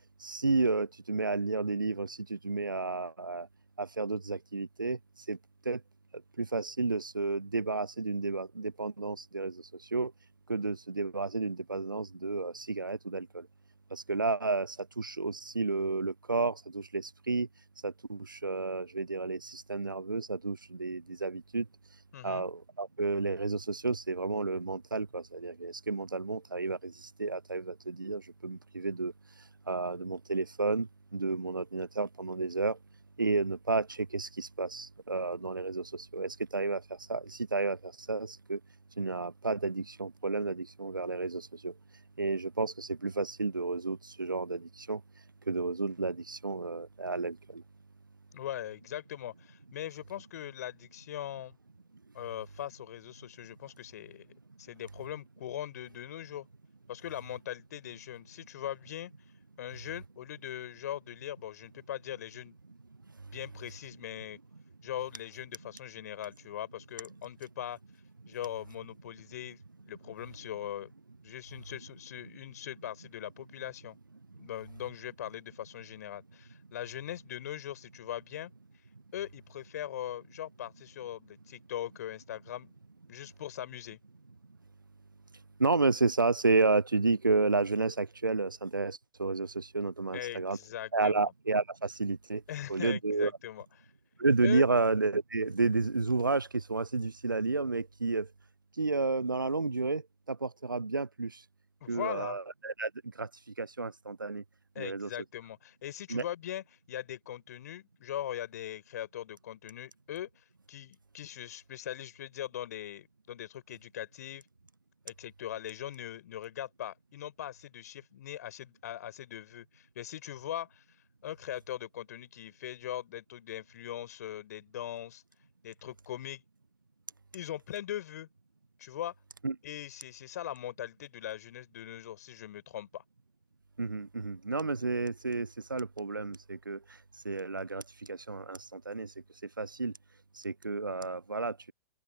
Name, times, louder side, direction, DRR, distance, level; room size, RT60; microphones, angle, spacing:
voice 1, 0.2-3.5 3.8-5.0 5.3-5.4 5.7-5.8 6.4-10.1 10.5-13.5 13.9-17.5 17.8-21.7 22.2-29.1 29.7-32.8 33.2-38.6 39.0-41.7 42.2-45.0 45.5-47.6 85.6-90.6 90.9-92.4 92.7-93.3 94.2-98.3 98.8-100.0 100.3-101.4 101.9-102.9 103.2-103.3 103.6-104.4 104.8-105.1 106.1-106.2 129.4-129.5 133.8-136.8 137.2-137.8 138.1-139.1 139.6-139.9 140.3-141.7, right 3 dB, 85° right, 0.7 m, -31 dB
voice 2, 22.1-22.4 48.3-51.6 52.1-54.3 54.6-56.5 56.9-59.1 59.6-62.6 63.3-64.4 64.8-67.8 68.3-69.6 69.9-70.9 71.2-74.0 74.4-78.5 79.1-82.7 83.1-84.0 90.1-91.3 92.5-93.6 94.4-94.7 101.8-102.4 104.8-114.5 115.0-120.8 121.2-125.2 125.6-126.4 127.3-128.3 128.8-129.1 129.6-133.0, left 11 dB, 55° left, 5.6 m, -40 dB
open air
figure-of-eight pair, 105°, 11 cm